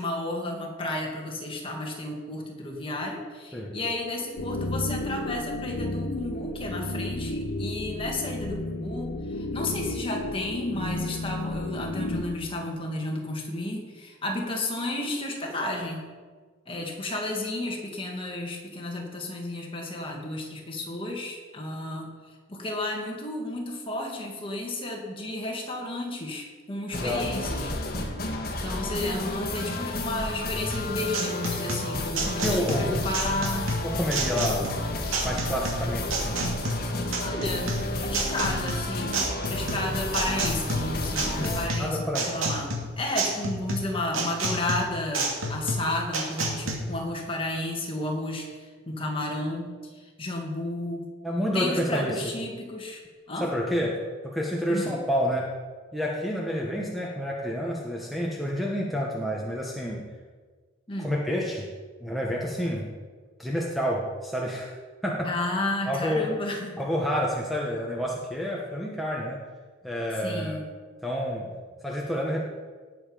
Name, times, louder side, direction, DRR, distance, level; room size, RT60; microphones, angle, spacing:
voice 1, 0.0-16.0 16.7-22.2 22.5-27.7 28.6-33.7 34.4-34.6 37.2-37.7 38.0-51.1 51.5-53.0 53.3-53.5 54.7-55.0 60.9-61.2 65.2-66.8 70.2-70.7, left 1 dB, 25° left, 0 dB, 2.0 m, -32 dB
sound 1, 4.4-12.2, left 1 dB, 80° left, 0.9 m, -32 dB
sound 2, 26.9-41.7, left 2 dB, 50° left, 1.6 m, -32 dB
voice 2, 26.9-27.2 32.2-33.0 33.8-34.6 35.2-36.4 41.4-42.3 51.2-52.2 53.4-55.5 55.9-60.1 61.0-61.7 62.0-62.9 63.4-64.7 65.0-65.3 65.8-66.3 66.8-69.4 69.8-70.6 71.0-71.5 71.8-72.4, equal, ahead, -3 dB, 1.2 m, -29 dB
sound 3, 30.7-46.7, right 2 dB, 85° right, 2.4 m, -30 dB
18.0 x 7.2 x 5.0 m, 1.5 s
head